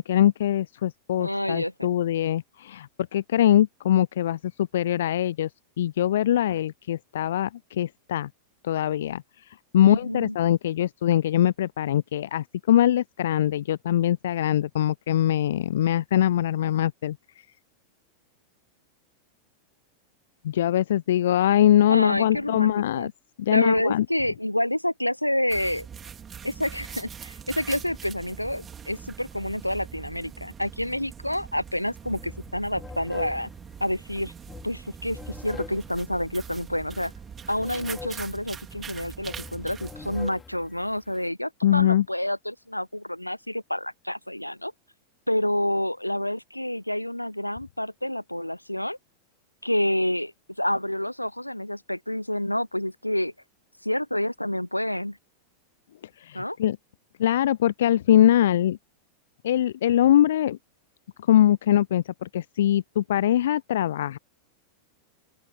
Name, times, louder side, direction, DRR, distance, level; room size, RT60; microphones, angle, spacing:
voice 1, 0.0-5.5 5.8-8.3 8.6-9.2 9.7-17.2 20.4-23.1 23.4-24.1 41.6-42.1 56.2-56.8 57.2-58.8 59.4-60.6 61.2-64.2, left 11 dB, 60° left, 0.3 m, -22 dB
voice 2, 1.2-1.9 9.8-10.4 21.9-23.1 23.5-25.9 26.4-33.5 33.8-34.3 34.6-37.1 37.5-44.7 45.3-49.0 49.6-50.3 50.6-53.3 53.8-55.2 56.3-56.6, left 1 dB, 90° left, 0.7 m, -28 dB
sound 1, 25.5-40.3, right 7 dB, 20° right, 4.2 m, -42 dB
sound 2, 31.7-41.3, left 5 dB, 15° left, 2.6 m, -45 dB
open air
figure-of-eight pair, 90°, 0 cm